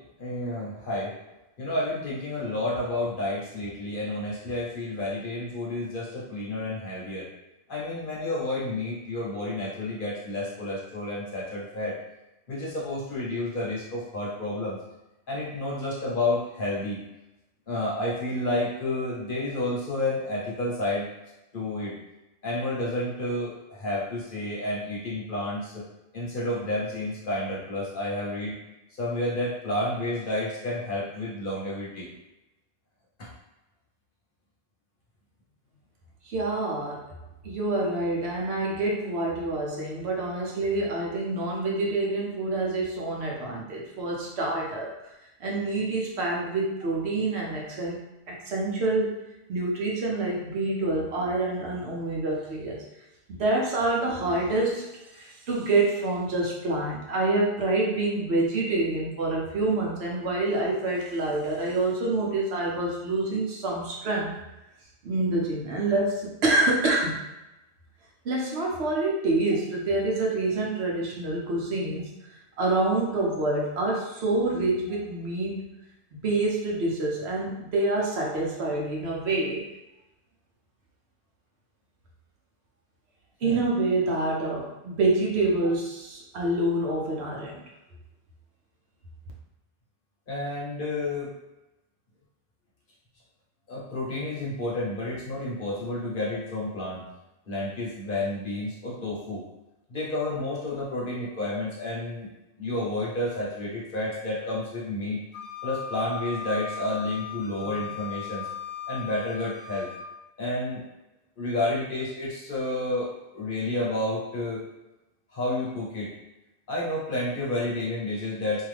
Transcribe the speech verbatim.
Uh, hi. You know, I've been thinking a lot about diets lately, and honestly, I feel vegetarian food is just a cleaner and healthier. I mean, when you avoid meat, your body naturally gets less cholesterol and saturated fat, which is supposed to reduce the risk of heart problems. And it's not just about healthy. Uh, I feel like uh, there is also an ethical side to it. Animal doesn't uh, have to say, and eating plants instead of them seems kinder. Plus, I have read somewhere that plant-based diets can help with longevity. Yeah, you are right, and I get what you are saying, but honestly, I think non vegetarian food has its own advantage. For starter, and meat is packed with protein and essen- essential nutrition like B twelve, iron, and omega threes. That's are the hardest to get from just plant. I have tried being vegetarian for a few months, and while I felt lighter, I also noticed I was losing some strength in the gym. And let's let's not forget taste. There is a reason traditional cuisines around the world are so rich with meat based dishes, and they are satisfied in a way in a way that uh, vegetables alone often aren't. And uh, uh, protein is important, but it's not impossible to get it from plant, lentils, ben, beans, or tofu. They cover most of the protein requirements, and you avoid the saturated fats that comes with meat. Plus, plant-based diets are linked to lower inflammations and better gut health. And regarding taste, it's uh, really about uh, how you cook it. I know plenty of vegetarian dishes that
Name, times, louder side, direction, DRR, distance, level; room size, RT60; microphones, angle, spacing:
voice 1, 0.2-1.1 1.6-7.3 7.7-12.0 12.5-14.8 15.3-17.0 17.7-21.1 21.5-21.9 22.4-25.8 26.1-28.6 29.0-32.1 33.2-33.3 83.4-83.6 90.3-91.3 93.7-97.0 97.5-99.4 99.9-102.3 102.6-105.2 105.6-108.5 108.9-109.9 110.4-110.8 111.4-114.6 115.3-116.1 116.7-118.6, left 1 dB, 55° left, -6 dB, 1.0 m, -30 dB
voice 2, 36.3-37.0 37.4-44.9 45.4-49.2 49.5-52.8 53.3-54.8 55.2-64.3 65.0-67.2 68.2-72.1 72.6-75.6 76.2-79.6 83.4-87.6, right 2 dB, 70° right, -2 dB, 1.0 m, -27 dB
Wind instrument woodwind instrument, 105.3-110.0, left 6 dB, 75° left, 0.9 m, -38 dB
2.7 x 2.3 x 3.2 m, 0.95 s
omnidirectional pair, 1.1 m